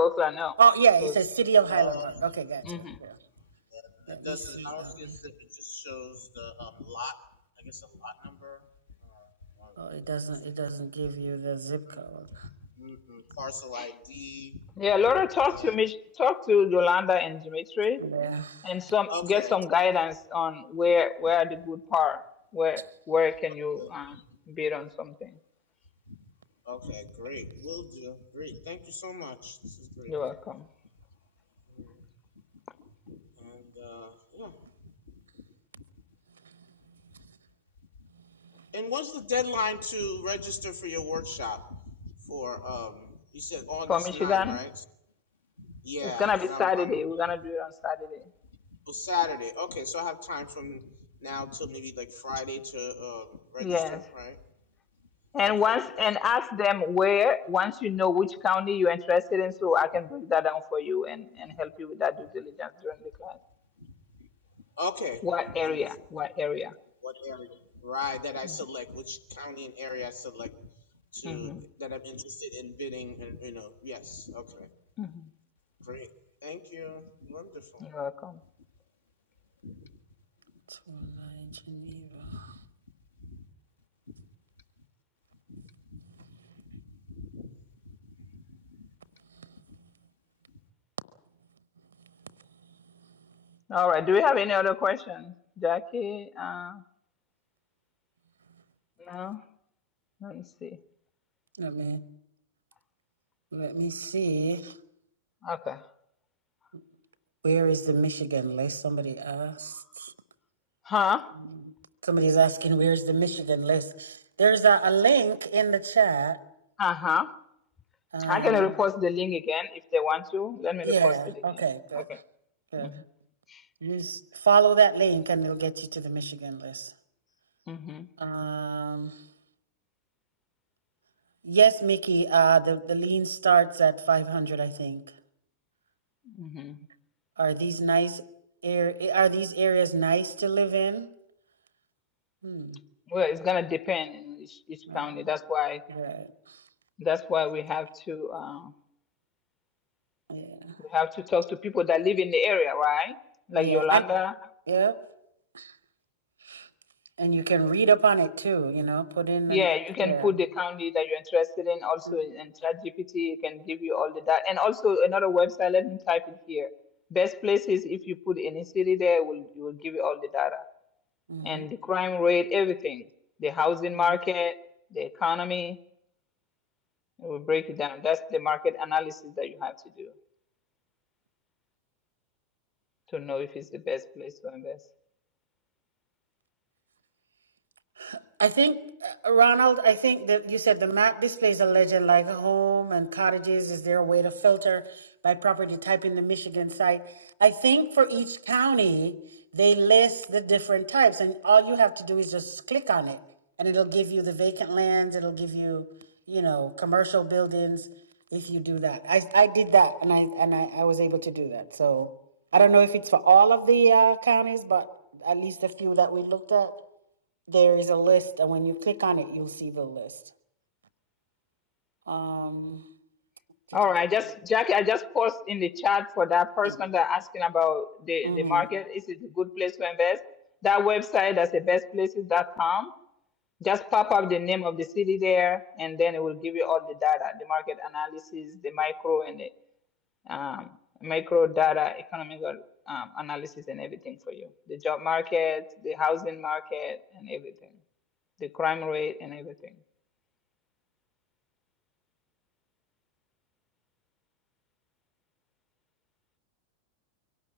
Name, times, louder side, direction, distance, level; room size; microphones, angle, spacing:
voice 1, 0.0-0.5 1.0-1.1 2.6-3.0 13.8-13.9 14.8-18.0 18.6-22.2 22.5-24.2 24.5-25.4 30.1-30.7 43.9-44.6 46.0-48.2 53.6-54.0 55.3-63.4 65.2-66.7 68.4-68.5 71.2-71.6 75.0-75.3 77.8-78.4 93.7-96.8 99.1-99.4 100.2-100.8 105.4-105.8 110.9-111.3 116.8-117.3 118.2-121.1 122.0-122.2 122.8-123.0 123.5-123.6 127.7-128.1 136.3-136.8 143.1-145.8 147.0-148.7 150.8-153.2 153.5-154.3 159.5-166.7 167.1-170.6 171.4-173.1 173.4-174.6 174.9-175.8 177.2-180.1 183.1-184.8 223.7-230.2 230.6-232.9 233.6-239.5 240.3-240.7 241.0-247.5 248.4-249.5, left 6 dB, 25° left, 0.9 m, -27 dB
voice 2, 0.6-3.2 4.1-5.2 9.8-12.3 18.0-18.6 80.7-82.3 101.6-102.0 103.5-104.7 107.4-110.1 111.4-111.6 112.0-116.4 118.1-118.7 120.8-122.1 122.7-122.9 123.8-126.9 128.2-129.1 131.4-135.0 137.4-138.2 138.6-141.1 142.4-142.8 144.9-145.0 145.9-146.3 150.3-150.7 153.5-154.0 154.7-154.9 155.5-155.7 156.5-156.7 157.2-159.7 160.0-160.4 162.1-162.2 171.3-171.7 173.9-174.2 188.0-197.0 197.4-199.1 199.5-203.2 203.6-205.9 206.3-207.9 208.3-212.1 212.5-214.9 215.1-216.7 217.5-220.1 222.1-222.8 226.6-226.8 228.2-228.6, right 6 dB, 70° right, 0.8 m, -24 dB
voice 3, 1.7-2.2 3.7-7.2 7.6-8.6 9.0-9.3 9.6-9.9 11.9-12.0 12.8-14.6 15.5-15.7 19.1-19.6 23.7-24.2 26.1-26.2 26.7-30.1 31.7-31.9 33.1-34.6 34.8-34.9 38.7-44.7 45.6-47.0 48.9-51.0 51.2-54.4 55.4-56.1 63.8-63.9 64.8-66.0 67.0-70.5 71.1-71.5 71.8-74.7 75.8-76.1 76.4-77.8 79.6-79.9 81.0-81.1 81.4-81.5 82.1-82.6 83.2-83.4 85.5-85.6 85.9-86.0 86.3-86.4 86.6-87.5 88.1-88.4 88.7-88.9, left 4 dB, 75° left, 1.6 m, -37 dB
24.5 x 17.5 x 8.7 m
figure-of-eight pair, 90°, 0 cm